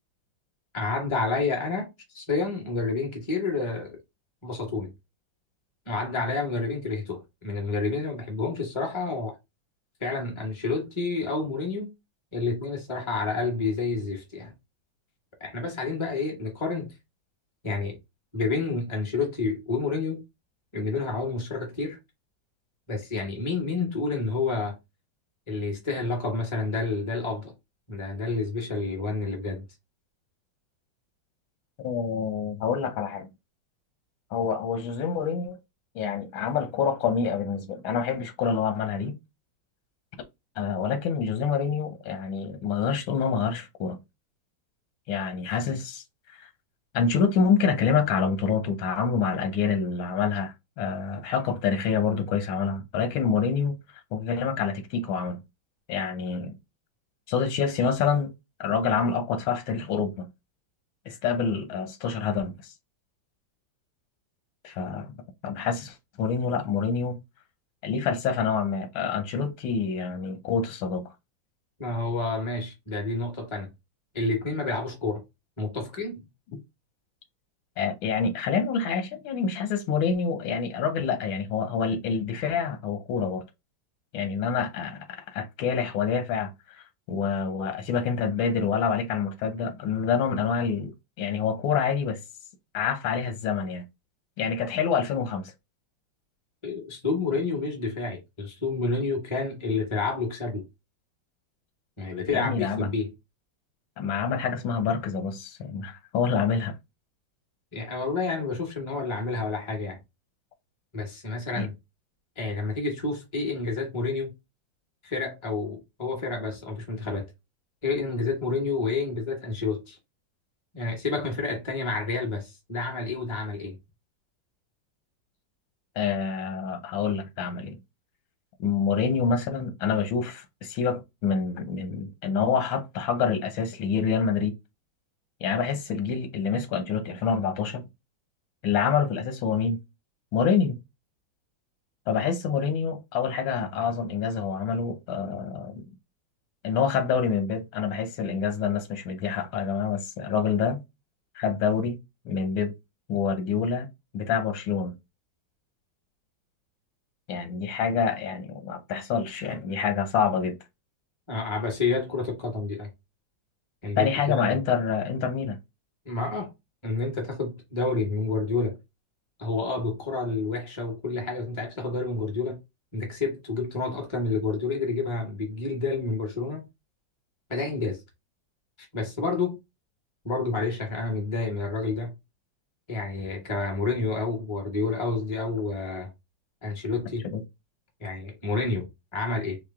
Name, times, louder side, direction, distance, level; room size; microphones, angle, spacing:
voice 1, 0.7-1.9 2.1-4.0 4.4-4.9 5.9-9.3 10.0-11.9 12.3-14.5 15.4-16.9 17.6-18.0 18.3-20.2 20.7-22.0 22.9-24.8 25.5-27.5 27.9-29.6 71.8-73.7 74.1-75.2 75.6-76.2 96.6-100.6 102.0-103.1 107.7-110.0 110.9-111.7 112.4-114.3 115.0-117.3 117.8-120.0 120.7-123.8 161.3-162.9 163.8-164.1 164.5-164.6 166.0-166.5 166.8-168.8 169.4-172.6 172.9-176.6 177.5-178.0 178.9-179.6 180.2-182.1 182.9-186.1 186.6-187.3 188.0-189.6, left 3 dB, 20° left, 1.0 m, -29 dB
voice 2, 31.8-33.3 34.3-35.6 35.9-39.1 40.6-44.0 45.1-46.5 46.9-53.8 54.1-55.4 55.9-56.6 57.3-58.3 58.6-60.3 61.1-62.5 64.6-65.1 65.4-67.2 67.8-71.0 77.8-83.4 84.1-85.0 85.3-92.2 92.7-93.9 94.4-95.5 102.3-102.9 104.0-106.7 111.6-111.7 126.0-127.8 128.6-134.5 135.4-137.9 138.6-139.8 140.3-140.8 142.1-145.8 146.6-150.8 151.3-152.0 152.2-152.7 153.1-153.9 154.1-154.9 157.3-160.6 164.0-165.6 187.3-187.4, left 6 dB, 90° left, 1.6 m, -27 dB
4.6 x 2.1 x 3.4 m
omnidirectional pair, 2.1 m